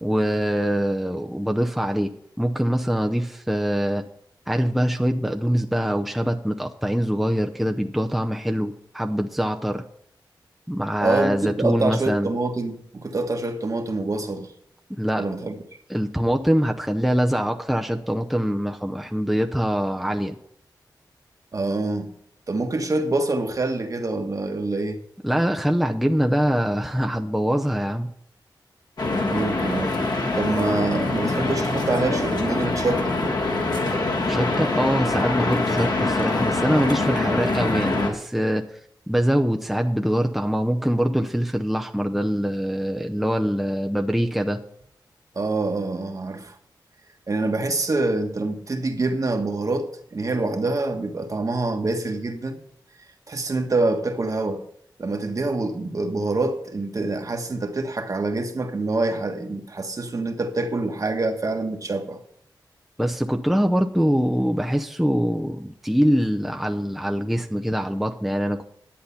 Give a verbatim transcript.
و- وبضيفها عليه. ممكن مثلا أضيف آه، عارف بقى شوية بقدونس بقى أو شبت متقطعين صغير كده بيدوها طعم حلو، حبة زعتر اه، مع ممكن زيتون تقطع شوية مثلا. طماطم، ممكن تقطع شوية طماطم وبصل، ولا ما لا، تحبش؟ الطماطم هتخليها لذعة أكتر عشان الطماطم حم- حمضيتها عالية. اه، طب ممكن شوية بصل وخل كده، ولا ولا ايه؟ لا، خلي على الجبنة ده هتبوظها يا عم. ممكن اه. طب ما ما بتحبش تحط عليها ش- بودرة شطة؟ شطة، اه ساعات بحط شطة الصراحة، بس أنا ماليش في الحراق أوي يعني. بس آه، بزود ساعات بتغير طعمها. ممكن برضو الفلفل الأحمر ده ال- اللي هو البابريكا ده. اه اه اه، عارفه. يعني انا بحس انت لما بتدي الجبنة بهارات، يعني هي لوحدها بيبقى طعمها باسل جدا، تحس ان انت بتاكل هوا. لما تديها ب- بهارات، انت حاسس انت بتضحك على جسمك ان هو يح- يعني تحسسه ان انت بتاكل حاجة فعلا بتشبع. بس كترها برضو بحسه تقيل على على الجسم كده، على البطن يعني. أنا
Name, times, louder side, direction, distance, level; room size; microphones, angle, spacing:
voice 1, 0.0-2.1 2.4-4.0 4.5-9.8 10.7-12.3 15.0-15.2 15.9-20.4 25.2-28.1 34.3-38.6 39.1-44.6 63.0-68.6, equal, ahead, 0.6 m, -23 dB
voice 2, 11.0-14.5 15.2-15.5 21.5-22.1 22.5-25.0 29.3-30.0 30.4-33.4 45.3-46.5 47.3-52.6 53.3-54.6 55.0-62.2, right 2 dB, 45° right, 1.4 m, -26 dB
sound 1, 29.0-38.1, left 2 dB, 60° left, 1.9 m, -24 dB
10.5 x 8.3 x 5.7 m
wide cardioid pair, 80°, 8 cm